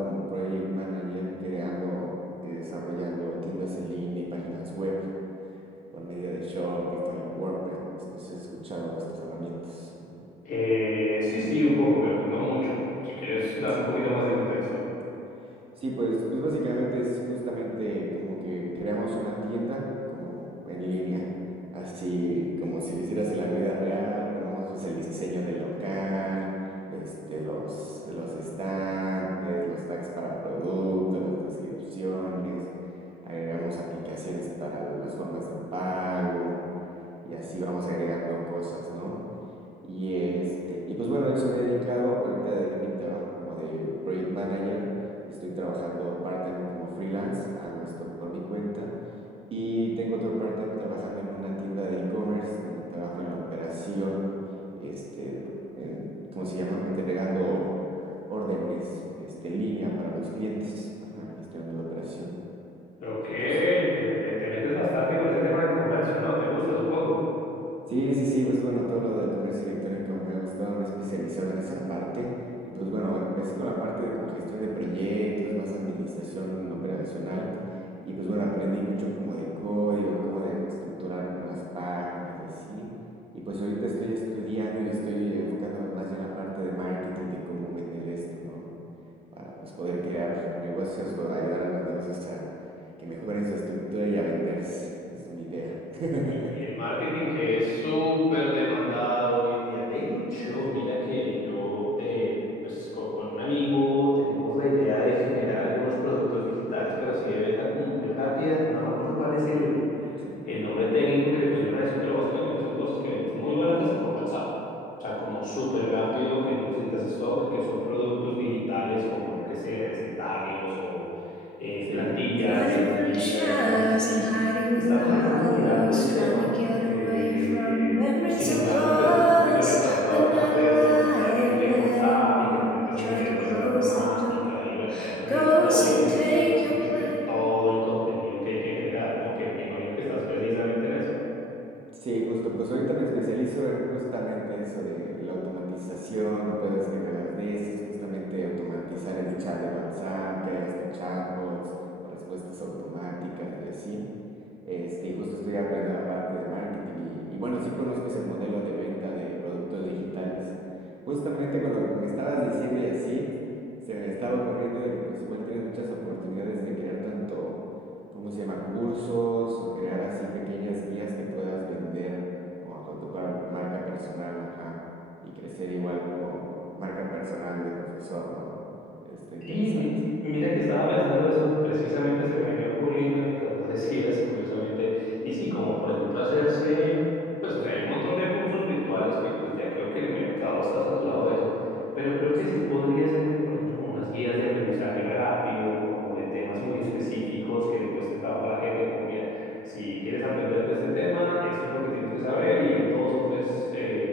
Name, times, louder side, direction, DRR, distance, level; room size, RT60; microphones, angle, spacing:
voice 1, 0.0-2.1 2.4-5.0 5.9-7.8 8.0-9.9 13.8-13.9 15.8-19.9 20.1-21.3 21.7-26.5 26.9-32.6 33.2-36.5 37.2-39.2 39.8-44.8 45.3-48.9 49.5-54.2 54.8-55.4 55.8-56.0 56.3-58.0 58.3-58.9 59.2-62.4 63.6-63.7 67.9-72.3 72.6-77.5 78.0-82.9 83.3-88.7 89.3-92.4 93.0-96.5 100.4-100.7 110.2-110.4 121.9-122.1 122.5-122.9 123.5-123.6 125.0-125.1 135.7-136.0 142.0-151.6 152.0-154.0 154.6-160.5 161.1-163.3 163.9-167.6 168.1-172.2 172.6-174.7 175.2-176.4 176.7-178.5 179.0-179.9 180.2-180.4 192.5-192.6, right 1 dB, 35° right, -3 dB, 0.6 m, -31 dB
voice 2, 10.4-14.8 63.0-67.2 96.2-102.4 102.6-109.8 110.4-114.5 115.0-121.1 121.6-126.5 126.8-128.0 128.3-141.1 179.4-179.9 180.2-187.0 187.4-191.5 191.9-204.1, left 1 dB, 50° left, -8 dB, 1.4 m, -27 dB
Female singing, 122.4-132.7 133.0-137.4, equal, 5° left, 0.6 m, -24 dB
6.3 x 2.8 x 2.3 m, 2.8 s
cardioid pair, 110°, 17 cm